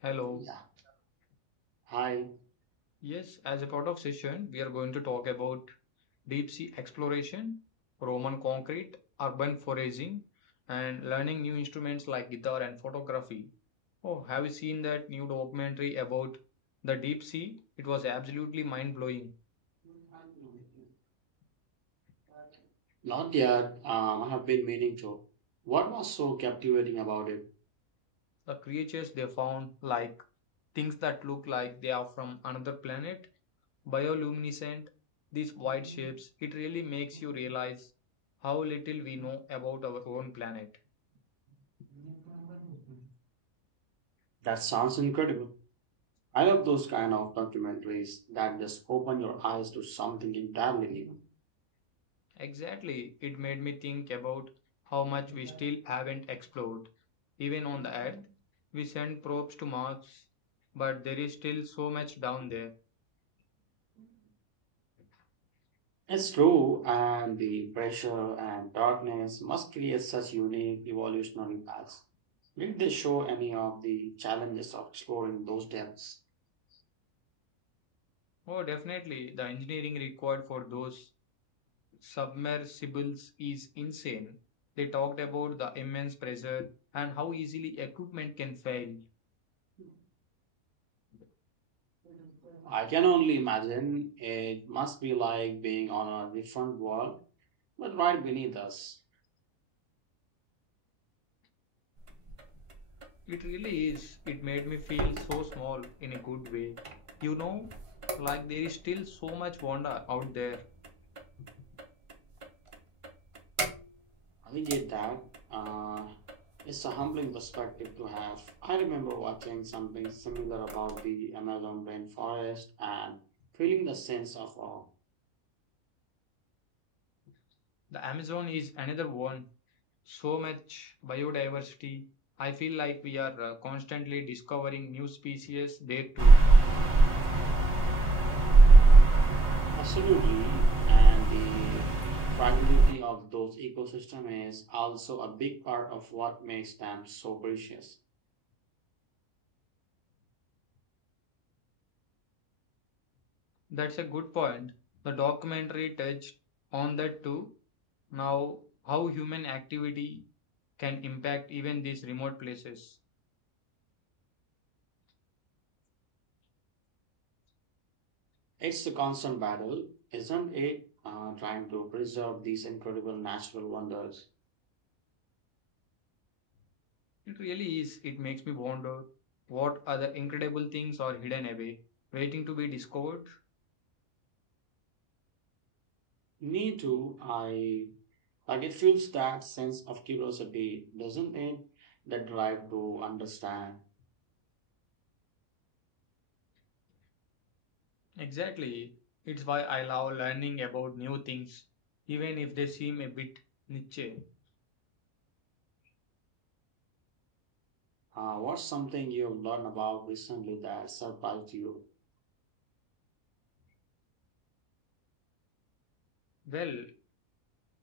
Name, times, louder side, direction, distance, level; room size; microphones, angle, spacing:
voice 1, 0.0-0.4 3.0-5.6 6.3-7.6 8.0-8.9 9.2-10.2 10.7-13.5 14.0-16.3 16.8-19.3 28.5-30.1 30.7-33.2 33.9-34.8 35.3-37.9 38.4-40.7 52.4-54.4 54.9-56.8 57.4-58.2 58.7-60.2 60.7-62.7 78.5-81.1 82.0-84.4 84.8-89.0 103.3-106.8 107.2-107.7 108.2-110.6 127.9-129.4 130.1-132.0 132.4-136.3 153.7-154.7 155.0-156.3 156.7-157.5 158.1-160.2 160.8-163.0 177.3-179.0 179.5-181.7 182.1-183.4 198.2-198.9 199.3-201.6 202.1-203.3 203.7-204.2 216.5-216.9, left 7 dB, 75° left, 1.0 m, -35 dB
voice 2, 1.9-2.4 19.8-20.9 22.3-22.5 23.0-25.2 25.7-27.4 35.6-36.1 37.1-37.6 39.2-39.3 41.9-43.0 44.4-45.5 46.3-51.2 55.3-55.7 57.7-58.2 66.1-72.0 72.6-76.2 89.8-89.9 92.1-97.2 97.8-99.0 114.5-116.2 116.6-123.2 123.6-124.8 139.7-141.8 142.3-147.9 168.6-169.9 170.1-174.2 186.4-187.9 188.5-193.8 208.1-211.8, right 7 dB, 75° right, 1.1 m, -33 dB
sound 1, 102.0-121.0, right 2 dB, 55° right, 0.3 m, -44 dB
sound 2, 136.2-142.9, right 2 dB, 25° right, 1.2 m, -21 dB
5.9 x 2.3 x 3.7 m
omnidirectional pair, 1.5 m